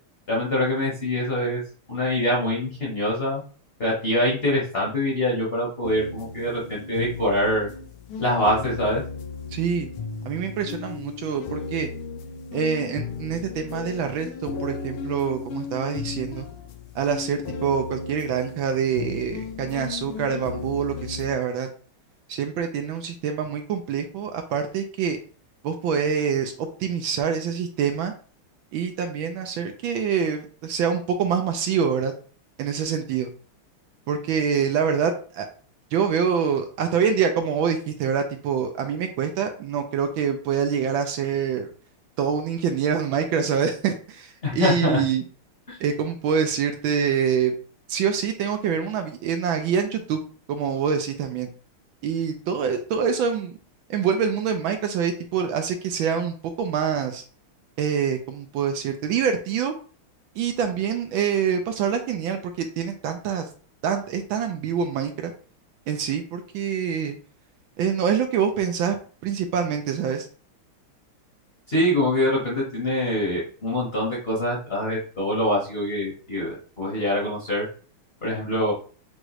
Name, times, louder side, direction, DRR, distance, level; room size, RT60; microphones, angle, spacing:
voice 1, 0.3-1.6 1.9-3.4 3.8-7.7 8.2-9.0 44.4-45.0 45.7-45.8 71.7-77.7 78.2-78.7, left 1 dB, 35° left, -5 dB, 1.0 m, -24 dB
sound 1, 5.8-21.3, left 5 dB, 90° left, 1.5 m, -35 dB
voice 2, 9.5-9.9 10.3-11.9 12.5-16.5 16.9-21.7 22.3-25.2 25.6-28.1 28.7-32.1 32.6-33.3 34.1-35.5 35.9-41.7 42.2-45.2 45.8-47.5 47.9-50.2 50.5-51.5 52.0-53.6 53.9-57.2 57.8-59.8 60.4-63.5 63.8-65.3 65.9-67.2 67.8-68.9 69.2-70.3, right 7 dB, 75° right, 6 dB, 1.3 m, -25 dB
6.2 x 2.4 x 3.0 m, 0.40 s
omnidirectional pair, 2.4 m